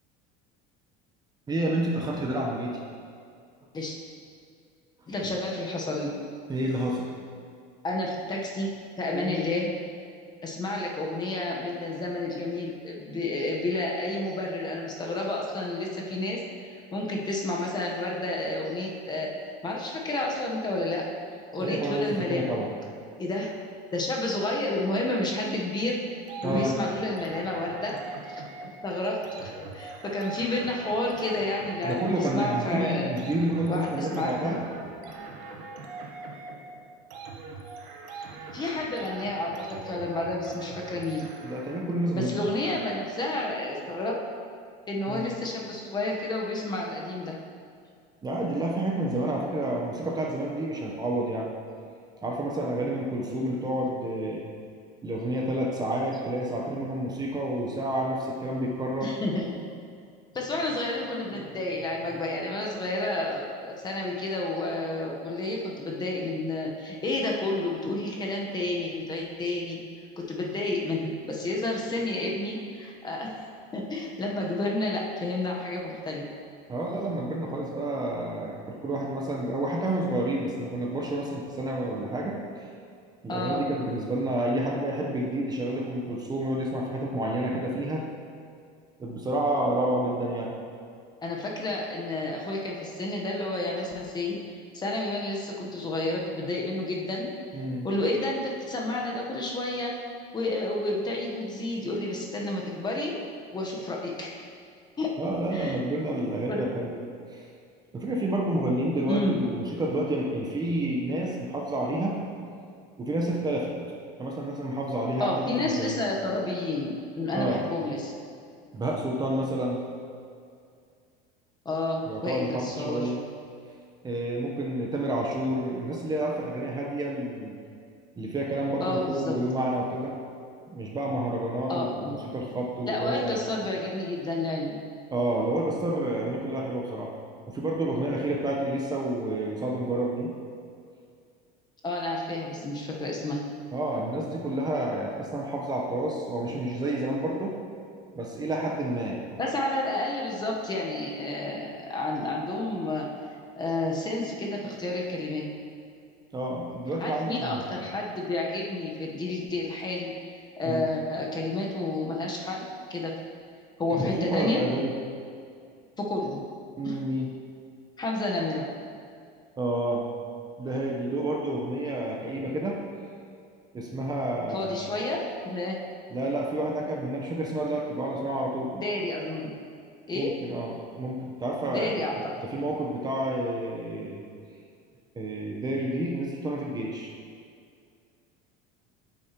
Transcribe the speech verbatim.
ايه يا بنتي اتأخرت كده على عربيتي؟ لك شغال في اللي حصل. ايه اللي حصل؟ انا في التاكسي في امان الله اسمع لك اغنيه من الزمن الجميل ب- بلا اي مبرر. انا مستغربه اصلا لسه في ناس ممكن تسمع مثلا ورده اغنيه آه، ما اعرفش فاكرها اصلا انت ولا لا. اغنيه ايوه هدى ايوه فاكرها الملامه. طبعا. ايه ده؟ ده شاب صغير، المهم مش حد كبير اه. وبيسمع لولا الملامه ورده. استغربت. فكان في بينا حوار كده يعني ده قاعدين كله نسمعه فنان، اه مش دي اللي كنا فواحده بنغني مع اسمعها. بعضها. في حد غناها اعتقد فعلا بعدها بس مش فاكره مين. ده تقريبا كل الناس بس غنتها. الأغنية ما نفسها استغربت إن هو مم. لسه شاب صغير كده وبيسمع القديم ده. ده عادي، لا في حاجات من زمان على فكرة، الموسيقى بتاعت زمان دي مش هتتعوض يعني. عارفة مثلا أغاني أم كلثوم اللي تقعد آه، الأغنية ثلاث ساعات، تلاقي ساعتين منهم موسيقى وساعة نفس الكلام بيتكرر. بس واحنا صغيرين كنا بنتضايق لعلمك بقى، يعني وانا صغيرة في ثانوي كده و- وكلية كنت بتضايق من ايه ده كله، بتقولي كلام تاني بتعيد تاني. كنت بتضايق منها، بس يظهر السن يا ابني. آه، لما كبرنا لا فهمنا حاجة مختلفة. اه لا لما كبرنا خالص بقى كان كل واحد مثلا، هو حتى واحنا صغيرين بس ما كنا كبرش مثلا في ثانوي ولا حاجة. الأغاني دي اه. كانت بالنسبة لنا أي حد بقى يحب جديد يشغل لك أم كلثوم يقعد يسمع في حتت معينة كده فيها، كانت بصراحة روعة جدا يعني. انا فاكره ان اخويا كان في السن ده اللي هو يعني مثلا سي ثانوي، وانا لسه كنت صغيره كنت بتضايق منه جدا. مم. اقول له ايه ده انت بتسمعنا ده كل شويه و- وبتعيد وتزيد، يقول لي بس استنى ما تكبري واشوف رايك. اه لا لما كبرنا الأغاني بقت حلوة. الفكرة في برضه مغنيين دلوقتي امم. والموسيقى دلوقتي يعني في ناس محافظة عليها وفي ناس اختلفت. فمثلا الناس المحافظة عليها اه، عندك في واحد ناس زي لسه ترابيين انا اه بحبهم لسه. بهاء سلطان مثلا، اه، يعتبر وائل محافظ جسار. شوية. آه، ممكن تامر عاشور، الناس اللي هي عارفة الأغاني هادية اللي فيها كلام برضه اه مفهوم وله بالظبط. معنى وكده، مش بقى مهرجانات اه اه. وموسيقى الخبط لا، وائل ورزع. جسار بيعجبني جدا لعلمك. اه اللي هو جسار أغانيه كلها حلوة بصراحة. وفي برضه الأغنية الأخيرة بتاعت إليسا و- وسعد مجرد دي. اه انا عارفاها بس مش فاكره اسمها. اه الناس دي كلها يعني تحس انها محافظة على التراث، هو مش مش زي زمان برضه بس إلى حد ما. بس على الاقل بالظبط يعني آه عن عندهم آه سنس كده في اختيار الكلمات. اه دلوقتي بقى عارف عندك. مين اكتر حد بيعجبني في الجيل الج- الحالي؟ مم. آه كلماته ملهاش حل كده. هو في حتة كلثوم ولا تانية فيروز؟ في كله. مم، مين؟ حمزة نمرة. اه ده هادي له برضه أغنية كئيبة كده فاضي اسمها. شوية ها. لا لا في واحدة كانت من مش فاكر اسمها دلوقتي، بقعد أسمعها على طول. داري اظن. ايه؟ ممكن اه ممكن انت عارفة. داري اعتقد. ده في موقف بتاع آه، آه، داري دي نزلت وأنا في الجيش.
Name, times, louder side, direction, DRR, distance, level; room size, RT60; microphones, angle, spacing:
voice 1, 1.5-2.8 6.5-7.1 9.1-9.4 21.6-22.7 26.4-26.7 31.8-34.6 41.4-42.4 45.1-45.3 48.2-51.5 52.2-54.5 55.0-59.1 76.7-82.7 83.2-88.0 89.0-90.5 97.5-97.9 105.2-106.9 107.3-107.5 107.9-112.1 113.0-113.7 114.2-116.0 117.3-117.6 118.7-119.8 122.0-123.2 124.0-127.6 128.2-130.2 130.7-133.4 135.1-137.1 137.5-140.3 143.7-147.5 148.1-149.2 156.3-157.6 160.6-160.9 164.0-164.9 166.8-167.3 169.6-170.1 170.6-172.8 173.7-174.9 176.1-178.7 180.1-181.9 182.5-184.2 185.2-187.1, right 1 dB, 20° right, -1 dB, 0.8 m, -29 dB
voice 2, 5.1-6.1 7.8-8.7 9.0-9.7 10.4-19.3 19.6-21.1 21.5-22.5 23.2-23.5 23.9-26.0 26.4-28.0 28.3-28.4 28.8-33.1 33.7-34.6 38.1-38.3 38.5-41.3 42.1-44.2 44.9-47.4 59.0-59.6 60.3-69.8 70.2-73.3 73.7-76.2 83.3-83.6 91.2-94.4 94.7-97.3 97.8-99.9 100.3-103.2 103.5-104.4 105.0-105.2 105.5-105.8 106.5-106.6 109.1-109.4 115.2-118.1 121.6-123.1 128.8-129.4 131.7-132.2 132.9-134.8 138.0-138.2 141.8-143.4 149.4-155.5 157.0-160.3 160.6-163.2 163.8-164.6 166.0-166.4 166.8-167.0 168.0-168.7 174.5-175.8 178.7-179.5 180.1-180.3 181.7-182.3, left 2 dB, 20° left, -1 dB, 1.0 m, -30 dB
Nobody's Business, 26.3-42.0, right 3 dB, 80° right, 1.0 m, -42 dB
9.6 x 6.3 x 3.0 m, 2.3 s
supercardioid pair, 130°, 20 cm